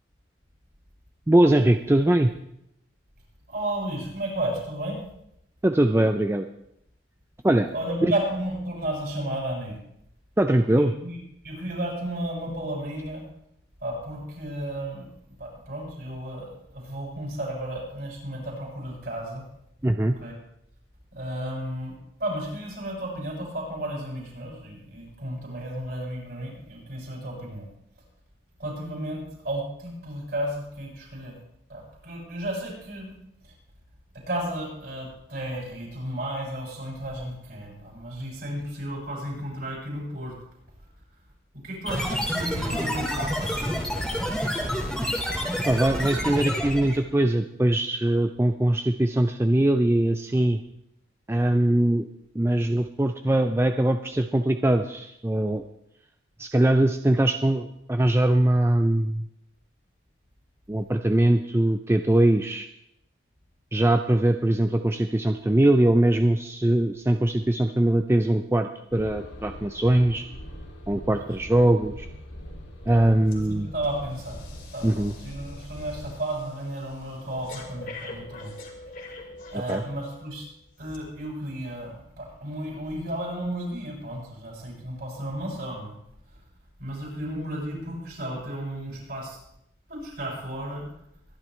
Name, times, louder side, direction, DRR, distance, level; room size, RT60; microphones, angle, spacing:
voice 1, 1.3-2.3 5.6-6.5 7.4-7.7 8.0-8.1 10.4-10.9 19.8-20.2 45.7-50.6 51.3-52.1 52.3-55.6 56.4-59.3 60.7-62.7 63.7-70.2 70.9-72.1 72.9-73.7 74.8-75.1 79.7-79.8, right 1 dB, 15° right, 7 dB, 0.4 m, -21 dB
voice 2, 3.5-5.0 7.7-9.8 10.8-11.2 11.4-13.2 13.8-15.1 15.4-19.4 20.2-20.3 21.1-21.9 22.2-27.7 28.6-31.4 31.7-33.1 33.4-33.5 34.3-40.3 41.6-43.7 71.1-71.2 73.3-74.4 74.7-78.5 79.5-80.5 80.8-85.9 86.8-89.4 89.9-90.9, right 1 dB, 55° right, -3 dB, 6.9 m, -33 dB
sound 1, 41.9-47.0, equal, 5° left, 2.1 m, -28 dB
sound 2, 68.9-76.2, equal, 80° left, 2.7 m, -41 dB
Breathing, 73.3-73.5 73.8-80.3 80.8-81.0, left 2 dB, 45° left, 2.5 m, -44 dB
24.0 x 10.5 x 3.3 m, 0.77 s
head